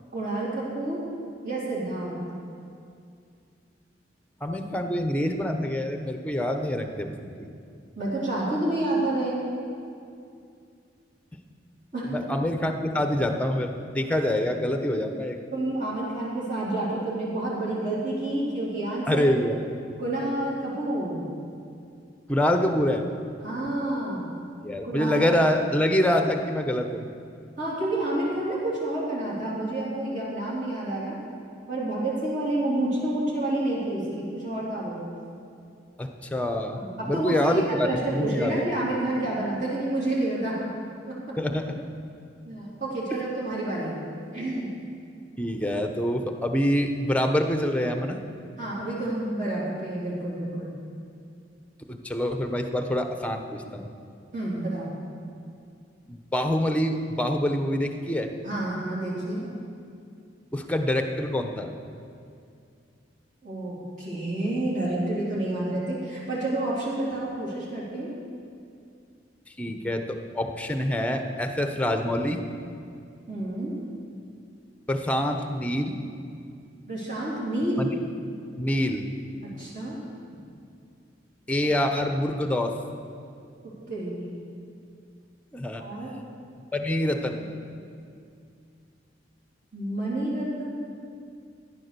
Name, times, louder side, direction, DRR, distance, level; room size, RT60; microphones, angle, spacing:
voice 1, 0.1-1.0 1.4-2.2 8.0-9.4 11.9-12.1 15.5-19.3 20.0-21.3 23.4-24.3 24.8-25.2 27.6-31.2 31.7-35.0 36.8-40.7 41.1-41.2 42.4-44.0 44.3-44.7 48.6-50.7 54.3-54.9 58.4-59.5 63.4-68.1 73.3-73.8 76.9-77.8 79.6-80.0 83.9-84.3 85.8-86.1 89.7-90.7, right 1 dB, 45° right, -7 dB, 3.4 m, -29 dB
voice 2, 4.4-7.1 7.4-7.5 12.0-15.4 19.1-19.6 22.3-23.0 24.6-27.1 36.0-36.8 37.0-38.7 41.4-41.8 45.4-48.2 51.9-53.9 56.1-58.3 60.5-61.7 69.6-72.4 74.9-76.0 77.8-77.9 78.6-79.1 81.5-82.7 85.5-85.8 86.7-87.5, left 1 dB, 5° left, 5 dB, 0.9 m, -26 dB
14.5 x 10.5 x 6.8 m, 2.4 s
head